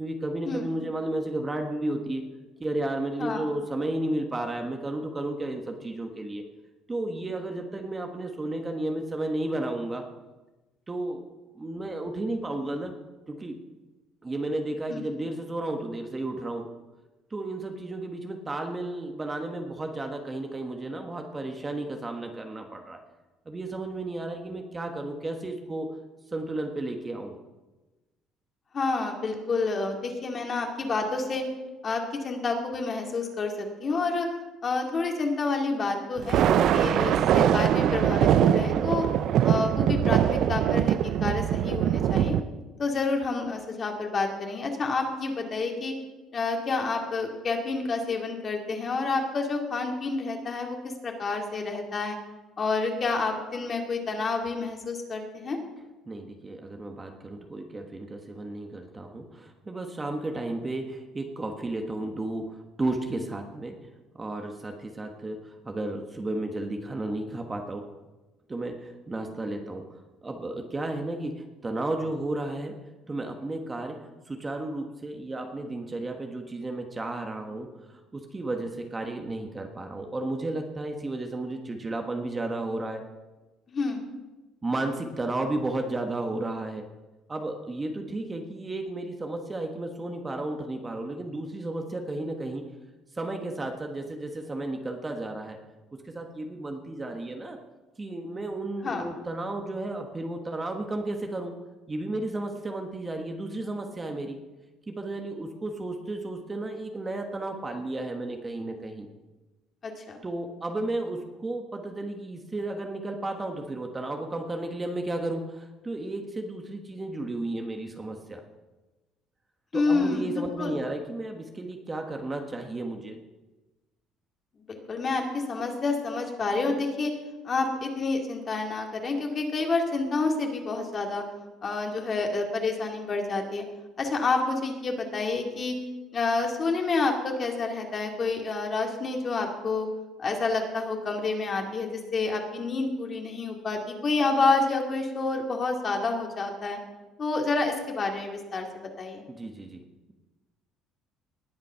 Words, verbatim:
क्योंकि कभी न कभी हुँ। मुझे मालूम है ऐसे घबराहट भी होती है कि अरे यार मेरे लिए हाँ। तो समय ही नहीं मिल पा रहा है, मैं करूँ तो करूँ क्या इन सब चीज़ों के लिए? तो ये अगर जब तक मैं अपने सोने का नियमित समय नहीं बनाऊँगा, तो मैं उठ ही नहीं पाऊँगा ना, क्योंकि ये मैंने देखा है कि जब हुँ। देर से सो रहा हूँ, तो देर से ही उठ रहा हूँ। तो इन सब चीज़ों के बीच में तालमेल बनाने में बहुत ज़्यादा कहीं न कहीं मुझे ना बहुत परेशानी का सामना करना पड़ रहा है। अब ये समझ में नहीं आ रहा है कि मैं क्या करूँ? कैसे इसको संतुलन पे लेके आऊँ? हाँ, बिल्कुल। देखिए, मैं ना आपकी बातों से आपकी चिंता को भी महसूस कर सकती हूँ और अ, थोड़ी चिंता वाली बात तो है क्योंकि इससे कार्य भी प्रभावित हो रहे हैं, तो अ, वो भी प्राथमिकता पर है कि कार्य सही होने चाहिए। तो ज़रूर हम अ, सुझाव पर बात करेंगे। अच्छा, आप ये बताइए कि अ, क्या आप कैफ़ीन का सेवन करते हैं और आपका जो खान-पीन रहता है, वो किस प्रकार से रहता है? और क्या आप दिन में कोई तनाव भी महसूस करते हैं? नहीं देखिए, अगर मैं बात करूँ तो कोई कैफ़ीन का सेवन नहीं करता हूँ। मैं बस शाम के टाइम पे एक कॉफ़ी लेता हूँ दो टोस्ट के साथ में, और साथ ही साथ अगर सुबह में जल्दी खाना नहीं खा पाता हूँ, तो मैं नाश्ता लेता हूँ। अब क्या है ना कि तनाव जो हो रहा है, तो मैं अपने कार्य सुचारू रूप से या अपनी दिनचर्या पे जो चीज़ें मैं चाह रहा हूँ, उसकी वजह से कार्य नहीं कर पा रहा हूँ, और मुझे लगता है इसी वजह से मुझे चिड़चिड़ापन भी ज़्यादा हो रहा है। हुँ। मानसिक तनाव भी बहुत ज़्यादा हो रहा है। अब ये तो ठीक है कि ये एक मेरी समस्या है कि मैं सो नहीं पा रहा हूँ, उठ नहीं पा रहा हूँ, लेकिन दूसरी समस्या कहीं न कहीं समय के साथ-साथ जैसे-जैसे समय निकलता जा रहा है, उसके साथ ये भी बनती जा रही है ना कि मैं उन हाँ। वो तनाव जो है, अब फिर वो तनाव भी कम कैसे करूँ? ये भी मेरी समस्या बनती जा रही है। दूसरी समस्या है मेरी कि पता चली उसको सोचते-सोचते ना एक नया तनाव पाल लिया है मैंने कहीं न कहीं। अच्छा। तो अब मैं उसको पता चली कि इससे अगर निकल पाता हूँ, तो फिर वो तनाव को कम करने के लिए अब मैं क्या करूँ? तो एक से दूसरी चीज़ें जुड़ी हुई हैं मेरी समस्या। तो अब मुझे हुँ, ये समझ में नहीं बिल्कुल। आ रहा है कि मैं अब इसके लिए क्या करना चाहिए मुझे? बिल्कुल, मैं आपकी समस्या समझ पा रही हूँ। देखिए, आप इतनी चिंताएँ ना करें क्योंकि कई बार चिंताओं से भी बहुत ज़्यादा अ, जो है अ, परेशानी बढ़ जाती है। अच्छा, आप मुझे ये बताइए कि अ, सोने में आपका कैसा रहता है? कोई अ, रोशनी जो आपको ऐसा लगता हो कमरे में आती है जिससे आपकी नींद पूरी नहीं हो पाती? कोई आवाज़ या कोई शोर बहुत ज़्यादा हो जाता है? तो ज़रा इसके बारे में विस्तार से बताइए। जी, जी, जी।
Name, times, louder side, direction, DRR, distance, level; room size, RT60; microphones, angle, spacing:
voice 1, 0.0-2.2 2.6-6.4 6.9-10.1 10.9-11.2 11.5-12.9 13.3-13.6 14.2-16.7 17.3-23.0 23.4-25.9 26.3-27.4 56.1-63.8 64.1-67.9 68.5-72.8 73.1-83.1 84.6-86.9 87.3-92.7 93.1-95.6 95.9-97.6 98.0-101.5 101.9-104.4 104.9-109.1 110.2-118.4 119.7-123.2 149.3-149.8, right 2 dB, 20° right, 4 dB, 1.3 m, -33 dB
voice 2, 28.7-31.4 31.8-34.3 34.6-39.1 39.4-42.3 42.8-45.9 46.3-52.2 52.6-55.6 83.7-84.0 98.8-99.1 109.8-110.2 119.7-120.7 124.7-127.1 127.4-131.2 131.6-133.6 134.0-135.8 136.1-139.9 140.2-146.8 147.2-148.7 149.0-149.2, left 3 dB, 35° left, 3 dB, 2.3 m, -29 dB
Thunder, 36.2-42.4, right 10 dB, 60° right, 0.5 m, -22 dB
19.5 x 7.3 x 5.7 m, 1.1 s
cardioid pair, 125°, 0 cm